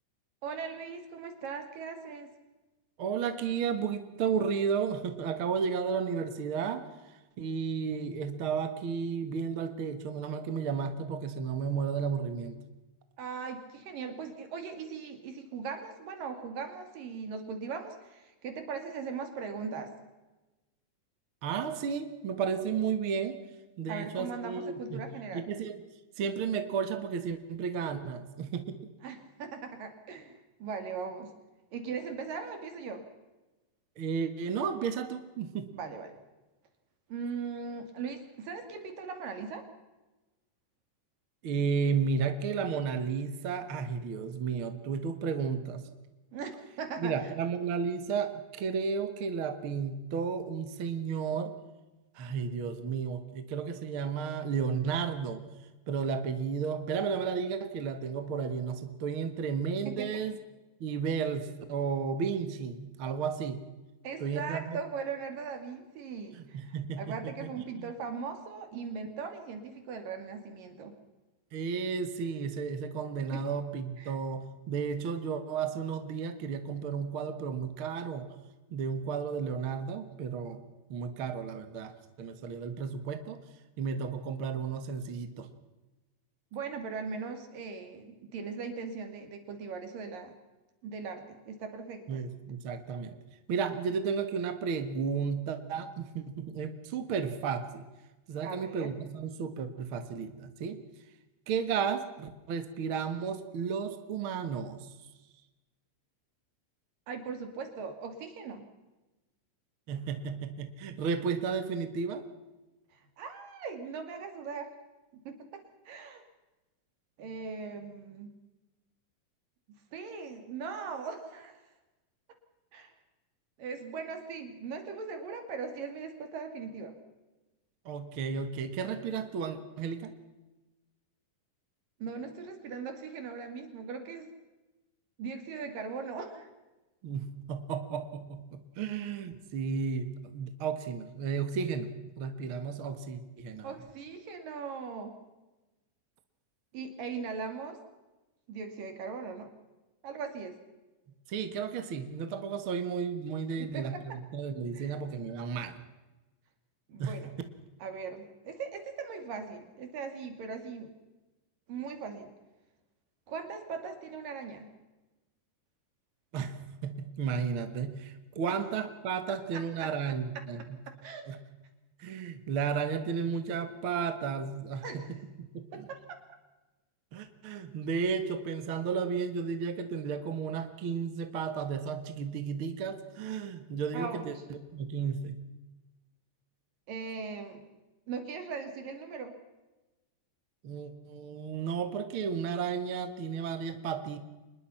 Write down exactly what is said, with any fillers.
Hola Luis, ¿cómo estás? ¿Qué haces? Hola, aquí un poquito aburrido. Acabo de llegar de la universidad y estaba aquí viendo al techo. Menos mal que me llamaste porque si no me muero del aburrimiento. Ay, qué genial. Pues, y- oye, ¿y si, y si jugamos? Bueno, jugamos y nos cultivamos. ¿Qué te parece si hacemos preguntas? Ah, sí, me parece muy bien. A De ver, hecho, ¿cómo andamos de así. cultura Y es general? que sie- siempre me corcha porque siempre ganas. Vale, vamos. ¿Y ¿Quieres empezar o empiezo yo? Eh, no, empieza tú. Vale, vale. Mm, Luis, ¿sabes quién pintó la Mona Lisa? Eh, mira que la Mona Lisa, ay Dios mío, tú y tus preguntas. Mira, la Mona Lisa creo que la pintó un señor. Ay, Dios mío, eh, creo que se llama Leonardo, pero el apellido, espérame, no me la digas que la tengo por allí, no sé, estoy entre Méndez y Bels o Vinci, algo así. Estoy entre... Exacto, fue Leonardo da Vinci. Acuérdate que fue un pintor famoso, inventor y científico del Renacimiento. Eh, sí, ese, ese condenado pintó. De hecho, yo hace unos días quería comprar un cuadro, pero muy caro, de un cuadro de Leonardo, pero muy caro, la verdad. Se me salió del presupuesto y me tocó comprar uno sencillito. Bueno, pero al menos eh, tienes la intención de, de cultivar eso de la, del arte. Está perfecto. Es- Exactamente. Mira, yo te tengo aquí una pregunta. Es súper fácil. Tú sabes A que mis ver. preguntas son súper facilitas, ¿sí? ¿Qué gas respiramos los humanos? Ay, por supuesto, oxígeno. Respuesta definitiva. Ay, no me hagas dudar. Em, sí, no. Es bueno, sí. No estoy muy segura, pero sí es mi respuesta definitiva. Ok, ok. ¿Qué respiras tú, Angélica? No, no estoy respirando oxígeno ahora mismo. Creo que es dióxido de carbono. Sí, oxígeno, eh, oxígeno. Respiramos oxígeno. Oxígeno. Y, e inhalamos dióxido de carbono, ¿no? Algo así es. Sí, creo que sí. Yo tampoco soy muy, muy de, de las preguntas de medicina porque me van mal. Bueno, a ver, este, este está muy fácil, este así, pero así, muy fácil. ¿Cuántas patas tiene una araña? Imagínate. ¿Cuántas patas tiene una araña? La araña tiene muchas patas. De hecho, pensándolo bien, yo diría que tendría como unas quince patas de esas chiquitiquiticas. Yo digo que tiene Ouch. como quince. Em, ¿no quieres reducir el número? Mm, No, porque una araña tiene varias patitas.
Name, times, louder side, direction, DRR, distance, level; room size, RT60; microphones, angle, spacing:
voice 1, 0.4-2.3 13.2-19.9 23.9-25.5 29.0-31.3 31.7-33.0 35.7-36.2 37.1-39.7 46.3-47.2 59.8-60.1 64.0-71.0 73.3-73.4 74.0-74.2 86.5-90.3 90.8-92.2 98.4-98.9 107.1-108.6 112.9-114.7 115.1-116.2 117.2-118.3 119.9-121.6 122.7-122.9 123.6-126.9 132.0-134.3 135.2-136.5 143.6-145.2 146.7-147.8 148.5-149.5 150.0-150.6 153.5-154.2 154.7-154.9 156.9-157.3 157.8-160.9 161.7-162.3 163.3-164.7 168.5-168.6 169.5-169.9 171.0-171.3 174.8-175.1 175.7-176.2 183.9-184.3 186.9-187.7 188.1-189.3, right 5 dB, 75° right, 6 dB, 4.2 m, -39 dB
voice 2, 3.0-6.9 7.4-12.6 21.4-23.4 23.8-25.1 25.3-25.8 26.2-28.8 34.0-35.7 41.4-45.8 47.0-51.5 52.2-55.4 55.9-60.4 60.8-63.6 64.2-64.8 66.3-67.5 67.8-67.9 71.5-78.3 78.7-81.9 82.2-83.4 83.8-85.5 92.1-93.2 93.5-97.8 98.3-100.8 101.5-104.9 109.9-112.2 127.9-130.1 137.0-141.9 142.2-143.7 151.3-155.8 157.0-157.2 166.3-170.8 171.3-171.4 172.0-175.9 177.1-185.4 190.6-194.2, right 6 dB, 50° right, 9 dB, 2.0 m, -33 dB
25.5 x 21.0 x 5.8 m, 1.1 s
omnidirectional pair, 3.9 m